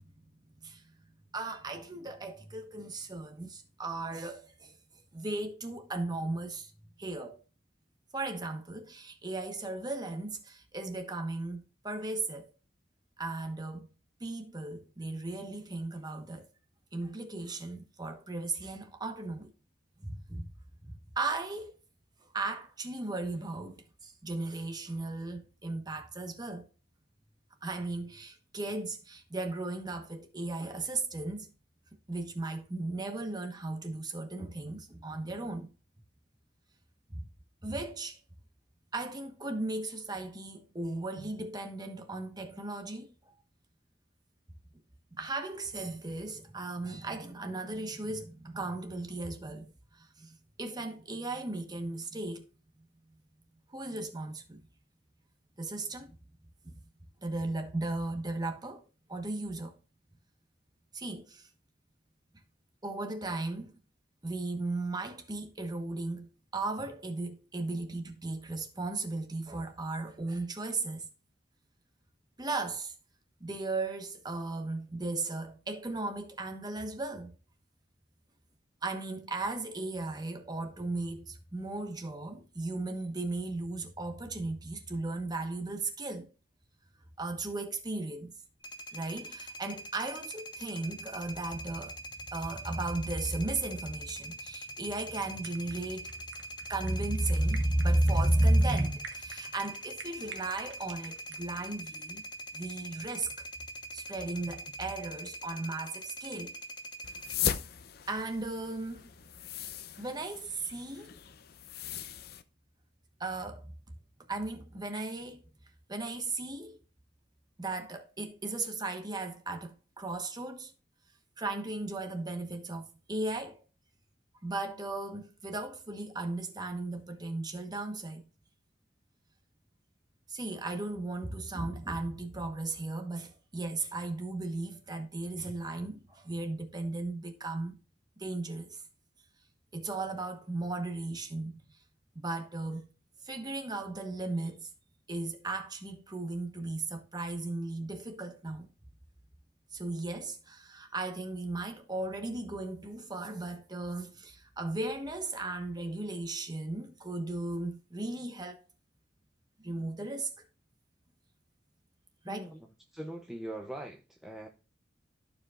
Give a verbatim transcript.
Uh, I think the ethical concerns are way too enormous here. For example, A I surveillance is becoming pervasive, and uh, people they rarely think about the implication for privacy and autonomy. I actually worry about generational impacts as well. I mean, kids, they're growing up with A I assistants, which might never learn how to do certain things on their own, which I think could make society overly dependent on technology. Having said this, um, I think another issue is accountability as well. If an A I make a mistake, who is responsible? The system, the, de- the developer, or the user? See, over the time, we might be eroding our ab- ability to take responsibility for our own choices. Plus, there's um, this uh, economic angle as well. I mean, as A I automates more job, human they may lose opportunities to learn valuable skill uh, through experience, right? And I also think uh, that uh, uh, about this misinformation, A I can generate convincing but false content, and if we rely on it blindly, we risk spreading the errors on massive scale. And um, when I see uh, I mean when i when i see that uh, it is a society as at a crossroads trying to enjoy the benefits of AI but um, without fully understanding the potential downside. See, I don't want to sound anti progress here, but yes, I do believe that there is a line where dependence become dangerous. It's all about moderation, but um, figuring out the limits is actually proving to be surprisingly difficult now. So, yes, I think we might already be going too far, but um, awareness and regulation could um, really help remove the risk, right? Mm, absolutely, you're right. Uh,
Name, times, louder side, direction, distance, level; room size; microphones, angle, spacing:
voice 1, 1.3-4.7 5.1-6.7 7.0-7.4 8.1-12.5 13.2-13.9 14.2-16.5 16.9-19.5 20.0-20.5 20.8-21.8 22.3-26.7 27.6-31.5 32.1-35.7 37.1-37.2 37.6-38.2 38.9-43.1 45.1-52.5 53.7-54.6 55.6-56.2 56.6-56.7 57.2-59.8 60.9-61.5 62.8-63.7 64.2-71.1 72.4-72.9 73.4-77.3 78.8-86.3 87.2-88.3 88.9-91.9 92.3-96.2 96.7-102.2 102.5-103.5 103.9-106.5 108.1-109.1 110.0-111.2 113.2-113.7 114.3-115.4 115.9-116.8 117.6-120.7 121.4-123.6 124.4-128.2 130.3-137.8 138.2-138.8 139.7-141.6 142.1-142.9 143.2-144.7 145.1-148.7 149.7-158.6 159.6-160.4 162.3-162.4, right 2 dB, 20° right, 1.1 m, -35 dB
sound 1, 88.6-107.3, right 1 dB, 25° left, 1.1 m, -43 dB
sound 2, 95.0-101.4, right 6 dB, 85° right, 1.3 m, -50 dB
sound 3, 107.0-112.4, left 9 dB, 55° left, 0.6 m, -38 dB
voice 2, 162.2-164.5, right 1 dB, ahead, 0.6 m, -42 dB
14.5 x 4.9 x 2.4 m
head